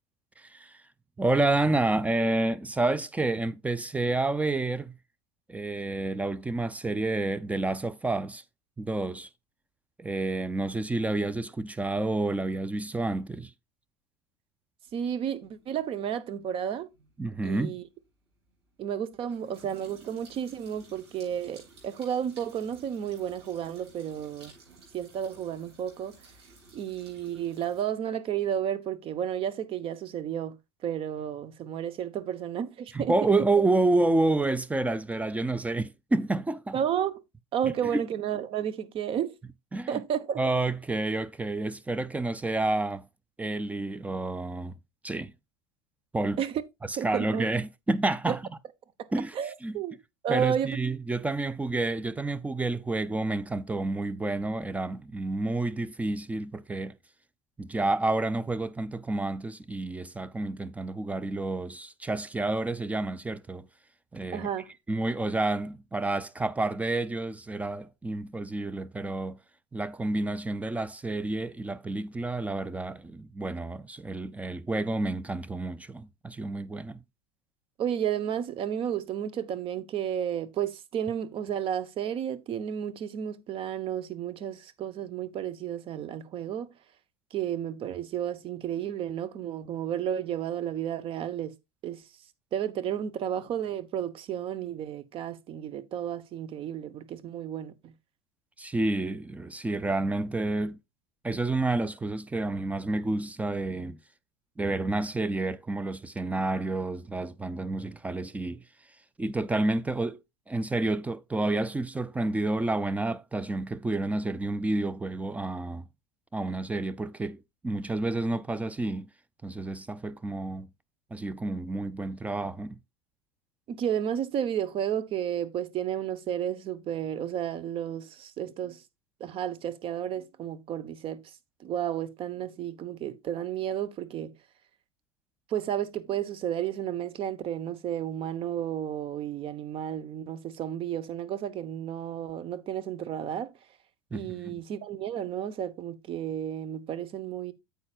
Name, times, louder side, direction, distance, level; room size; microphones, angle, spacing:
voice 1, 0.4-0.8 1.2-5.0 5.5-8.4 8.8-9.3 10.0-13.5 17.2-17.7 32.9-36.8 37.6-38.1 39.7-40.0 40.4-43.1 43.4-44.7 45.0-45.3 46.1-46.4 47.0-48.4 49.1-49.8 50.3-57.0 57.6-63.7 64.1-64.5 64.9-69.4 69.7-77.0 98.6-100.8 101.2-104.0 104.6-108.6 109.2-110.2 110.5-115.8 116.3-119.1 119.4-120.7 121.1-122.8 144.1-144.6, right 2 dB, 10° right, 0.5 m, -29 dB
voice 2, 14.9-16.9 17.4-17.9 18.8-24.5 24.9-26.1 26.7-30.6 30.8-33.2 36.7-37.2 37.5-39.3 39.9-40.4 46.4-46.6 47.0-47.5 48.3-48.4 49.3-50.0 50.2-50.8 64.3-64.7 77.8-86.7 87.3-91.6 91.8-92.0 92.5-97.9 123.7-128.8 129.2-134.3 135.5-143.5 144.1-147.5, right 9 dB, 40° right, 1.0 m, -32 dB
sound 1, 14.9-27.8, right 3 dB, 80° right, 6.6 m, -56 dB
9.6 x 8.1 x 2.4 m
hypercardioid pair, 85°, 14 cm